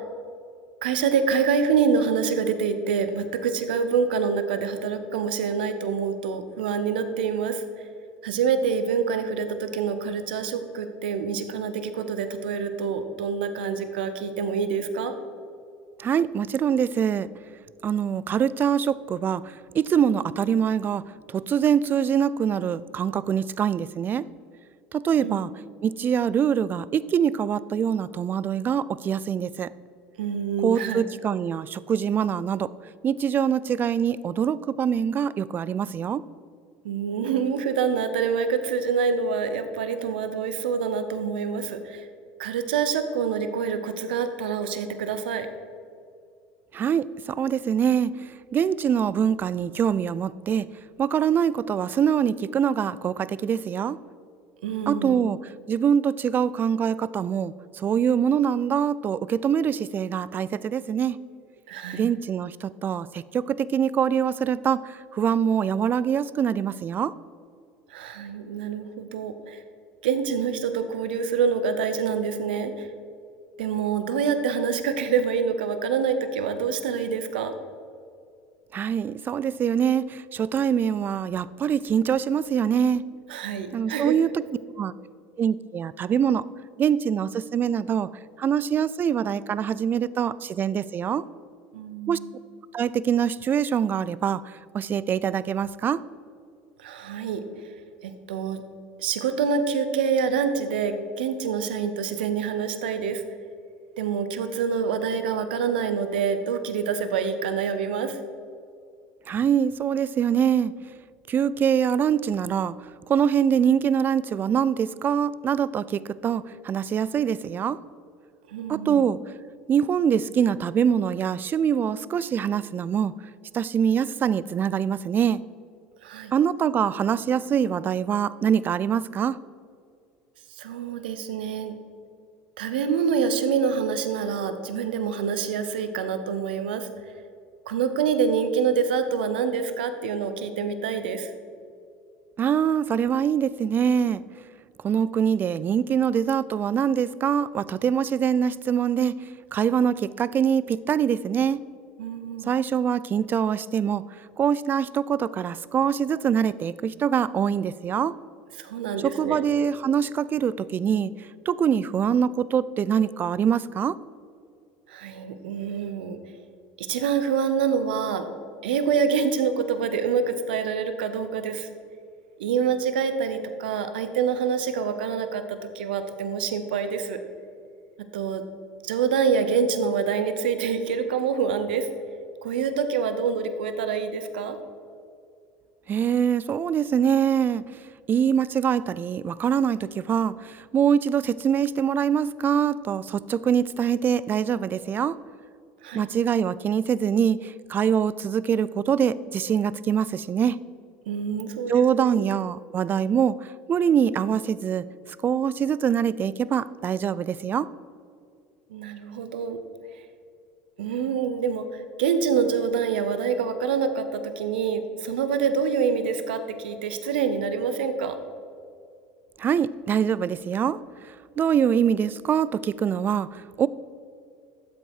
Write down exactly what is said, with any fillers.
会社で海外赴任の話が出ていて、全く違う文化の中で働くかもしれないと思うと不安になっています。初めて異文化に触れた時のカルチャーショックって身近な出来事で例えるとどんな感じか聞いてもいいですか？はい、もちろんです。あの、カルチャーショックはいつもの当たり前が突然通じなくなる感覚に近いんですね。例えば、うん、道やルールが一気に変わったような戸惑いが起きやすいんです。う交通機ーん。関や食事マナーなど、日常の違いに驚く場面がよくありますよ。うーん、普段の当たり前が通じないのはやっぱり戸惑いそうだなと思います。カルチャーショックを乗り越えるコツがあったら教えてください。はい、そうですね。現地の文化に興味を持って、わからないことは素直に聞くのが効果的ですよ。うあと、ん。自分と違う考え方もそういうものなんだと受け止める姿勢が大切ですね。現地の人と積極的に交流をすると不安も和らぎやすくなりますよ。はい、なるほど。現地の人と交流するのが大事なんですね。でも、どうやって話しかければいいのかわからないときはどうしたらいいですか？はい、そうですよね。初対面はやっぱり緊張しますよね。はい。あの、そういう時は天気や食べ物、現地のおすすめなど話しやすい話題から始めると自然ですよ。うん。もし具体的なシチュエーションがあれば教えていただけますか？はい。えっと、仕事の休憩やランチで現地の社員と自然に話したいです。でも共通の話題がわからないので、どう切り出せばいいか悩みます。はい、そうですよね。休憩やランチなら、この辺で人気のランチは何ですかなどと聞くと話しやすいですよ。うん。あと、日本で好きな食べ物や趣味を少し話すのも親しみやすさにつながりますね。はい。あなたが話しやすい話題は何かありますか？そうですね。食べ物や趣味の話なら自分でも話しやすいかなと思います。この国で人気のデザートは何ですかっていうのを聞いてみたいです。ああ、それはいいですね。この国で人気のデザートは何ですかはとても自然な質問で、会話のきっかけにぴったりですね。うん。最初は緊張をしても、こうした一言から少しずつ慣れていく人が多いんですよ。そうなんです職場ね。で話しかけるときに、特に不安なことって何かありますか？はい。うーん。一番不安なのは、英語や現地の言葉でうまく伝えられるかどうかです。言い間違えたりとか、相手の話がわからなかった時はとても心配です。あと、冗談や現地の話題についていけるかも不安です。こういう時はどう乗り越えたらいいですか？へえ、そうですね。言い間違えたりわからないときは、もう一度説明してもらえますかと率直に伝えて大丈夫ですよ。間はい。違いは気にせずに会話を続けることで自信がつきますしね。うーん、そうですね。冗談や話題も無理に合わせず少しずつ慣れていけば大丈夫ですよ。なるほど。うーん、でも、現地の冗談や話題がわからなかった時に、その場でどういう意味ですかって聞いて失礼になりませんか？はい、大丈夫ですよ。どういう意味ですかと聞くのは、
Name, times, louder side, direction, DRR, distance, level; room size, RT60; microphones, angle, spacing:
voice 1, 0.8-7.6 8.2-15.1 25.2-25.4 30.2-31.0 36.8-42.1 42.4-45.5 54.6-55.3 61.7-62.1 67.9-69.6 70.0-72.9 73.6-77.5 83.3-84.1 91.7-92.3 96.8-97.4 98.0-98.6 99.0-103.2 104.0-108.2 118.5-119.1 126.0-126.3 130.6-131.7 132.6-136.9 137.7-141.3 152.0-152.5 158.6-159.4 164.9-166.2 166.8-168.3 168.6-171.7 172.4-177.2 178.1-178.4 178.8-181.9 182.4-184.6 195.8-196.1 201.1-202.3 208.7-209.6 210.8-218.2, right 6 dB, 85° right, 10 dB, 0.8 m, -26 dB
voice 2, 16.0-17.3 17.8-21.0 21.3-24.2 24.9-25.5 25.8-29.7 30.6-32.7 33.0-36.2 46.7-48.1 48.5-50.7 51.0-54.0 54.9-55.4 55.7-61.2 61.9-67.1 78.7-83.0 83.7-84.4 84.8-84.9 85.4-86.5 86.8-88.1 88.4-91.3 92.1-92.2 92.7-96.0 109.3-110.7 111.3-112.8 113.1-117.8 118.7-119.2 119.7-123.1 123.5-125.4 126.3-129.4 142.4-144.2 144.8-149.1 149.5-151.6 152.4-154.0 154.4-158.1 159.0-161.1 161.5-164.0 185.9-187.6 188.1-195.2 195.9-200.6 201.7-207.7 219.4-220.8 221.4-223.7, right 8 dB, 40° right, 19 dB, 0.4 m, -24 dB
12.0 x 7.8 x 4.9 m, 2.3 s
hypercardioid pair, 80°, 5 cm